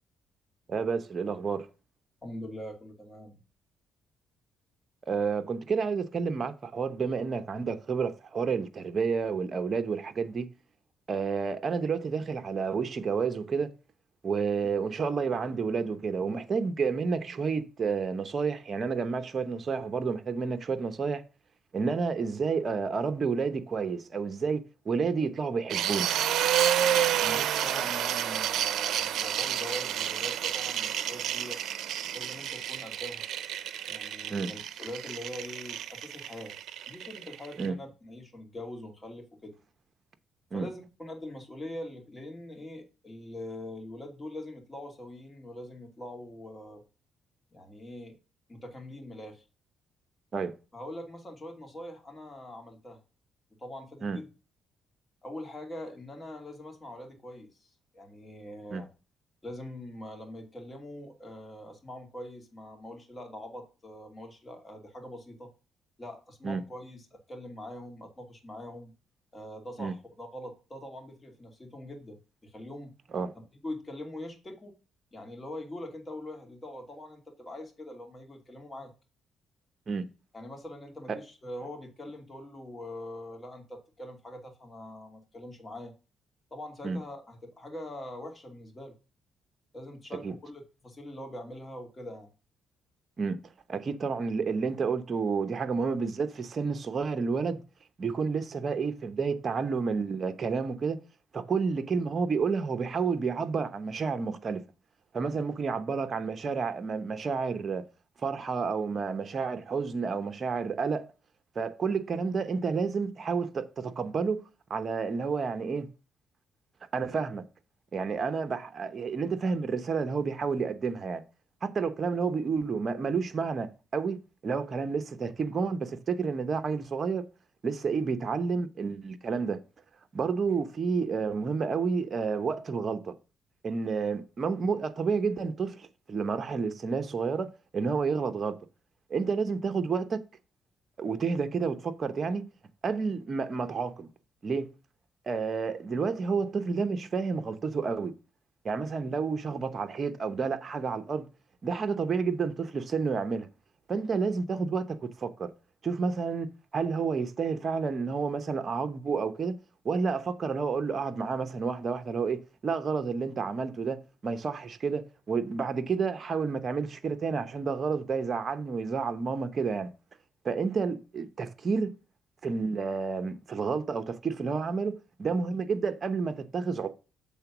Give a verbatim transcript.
اه بس ايه الاخبار؟ الحمد لله كله تمام. آه كنت كده عايز اتكلم معاك في حوار، بما انك عندك خبره في حوار التربيه والاولاد والحاجات دي. آه انا دلوقتي داخل على وش جواز وكده، و- وان شاء الله يبقى عندي ولاد وكده، ومحتاج منك شويه آه نصايح. يعني انا جمعت شويه نصايح، وبرضه محتاج منك شويه نصايح ان انا ازاي آه اربي ولادي كويس، او ازاي ولادي يطلعوا بيحبوني. بص طبعا يعني آه، موضوع الجواز والولاد ده طبعا مسؤوليات كبيرة، لازم انت تكون قدها. يعني من مم. المسؤوليات اللي هي ايه اساس الحياة، دي سنة الحياة مم. كلنا بنعيش ونتجوز ونخلف وكده. مم. فلازم تكون قد المسؤولية ل- لأن ايه ال- الولاد دول لازم يطلعوا سويين ولازم يطلعوا آه، يعني ايه متكاملين من الآخر. ايوه. هقول لك مثلا شوية نصايح أنا عملتها وطبعا فادت مم. جدا. أول حاجة إن أنا لازم أسمع ولادي كويس يعني. مم. لازم لما يتكلموا آه، اسمعهم كويس، ما ما اقولش لا ده عبط، آه، ما اقولش لا آه، دي حاجه بسيطه. لا اسمعهم مم. كويس، اتكلم معاهم اتناقش معاهم. آه، ده صح مم. وده غلط، ده طبعا بيفرق في نفسيتهم جدا، بيخليهم اه. لما يجوا يتكلموا يشتكوا. يعني اللي هو يجوا لك انت اول واحد، طبعا طبعا انت بتبقى عايز كده اللي هم يجوا يتكلموا معاك. مم. يعني مثلا انت ما تجيش آه، هو بيتكلم تقول له آه، لا انت بتتكلم في حاجه تافهه، ما ما تتكلمش معايا. طبعا مم. ساعتها هتبقى حاجه وحشه بالنسبه له. لازم تشاركه اكيد. كل التفاصيل اللي هو بيعملها وكده يعني. مم. اكيد طبعا، اللي اللي انت قلته دي حاجه مهمه، بالذات في السن الصغير. الولد بيكون لسه بقى ايه في بدايه تعلم الكلام وكده، فكل كلمه هو بيقولها هو بيحاول بيعبر عن مشاعر مختلفه. فمثلا ممكن يعبرك عن مشاعر م- مشاعر فرحه، او م- مشاعر حزن، او مشاعر قلق. فكل الكلام ده انت لازم تحاول ت- تتقبله، على اللي هو يعني ايه، انا فاهمك. يعني انا بح... ان انت فاهم الرساله اللي هو بيحاول يقدمها يعني. حتى لو الكلام اللي هو بيقوله ما- ملوش معنى قوي، اللي هو كلام لسه تركيب جمل، بس افتكر ان ده عيل صغير لسه ايه بيتعلم الكلام ده. برضو في آه، مهم قوي آه، وقت الغلطه. ان آه، مم- م- طبيعي جدا الطفل في المراحل السنيه الصغيره ان هو يغلط غلطه. انت لازم تاخد وقتك وتهدى كده وتفكر يعني قبل ما, ما تعاقب. ليه؟ آه دلوقتي هو الطفل ده مش فاهم غلطته قوي. يعني مثلا لو شخبط على الحيط او دلق حاجه على الارض، ده حاجه طبيعي جدا طفل في سنه يعملها. فانت لازم تاخد وقتك وتفكر، تشوف مثلا هل هو يستاهل فعلا ان هو مثلا اعاقبه او كده، ولا افكر اللي هو اقول له اقعد معاه مثلا واحده واحده، اللي هو ايه، لا غلط اللي انت عملته ده، ما يصحش كده، وبعد كده حاول ما تعملش كده تاني عشان ده غلط، وده يزعلني ويزعل ماما كده يعني. فانت التفكير في ال- في الغلطه، او تفكير في اللي هو عمله، ده مهم جدا قبل ما تتخذ عقوبه.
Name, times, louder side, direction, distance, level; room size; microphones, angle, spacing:
voice 1, 0.7-1.7 5.1-10.5 11.1-13.7 14.2-21.2 21.7-26.1 34.3-34.5 37.6-37.8 40.5-40.7 50.3-50.6 54.0-54.2 58.7-58.8 66.4-66.6 69.8-69.9 73.1-73.3 79.9-80.0 81.1-81.2 86.8-87.0 90.2-90.3 93.2-93.4 93.7-97.6 98.0-101.0 101.3-104.6 105.1-107.8 108.2-111.1 111.5-114.4 114.7-115.9 116.9-117.4 117.9-121.2 121.6-127.2 127.6-129.6 130.1-133.1 133.6-137.5 137.7-138.5 139.1-140.2 141.0-142.4 142.8-144.1 144.4-144.7 145.3-148.1 148.6-151.3 151.6-153.5 153.9-155.5 155.8-156.5 156.7-159.6 159.8-169.9 170.4-171.9 172.4-176.9, right 5 dB, 40° right, 0.9 m, -30 dB
voice 2, 2.2-3.4 27.1-31.6 32.1-33.3 33.9-36.5 36.9-39.5 40.5-46.8 47.5-48.2 48.5-49.4 50.7-53.0 53.6-54.3 55.2-58.9 59.4-65.5 66.0-68.9 69.3-72.2 72.4-72.9 73.3-74.7 75.1-78.9 80.3-85.9 86.5-88.9 89.7-92.3 105.2-105.4, left 1 dB, 25° left, 2.6 m, -43 dB
sound 1, 25.7-37.7, right 10 dB, 75° right, 0.6 m, -30 dB
7.7 x 3.8 x 6.0 m
cardioid pair, 90°, 0 cm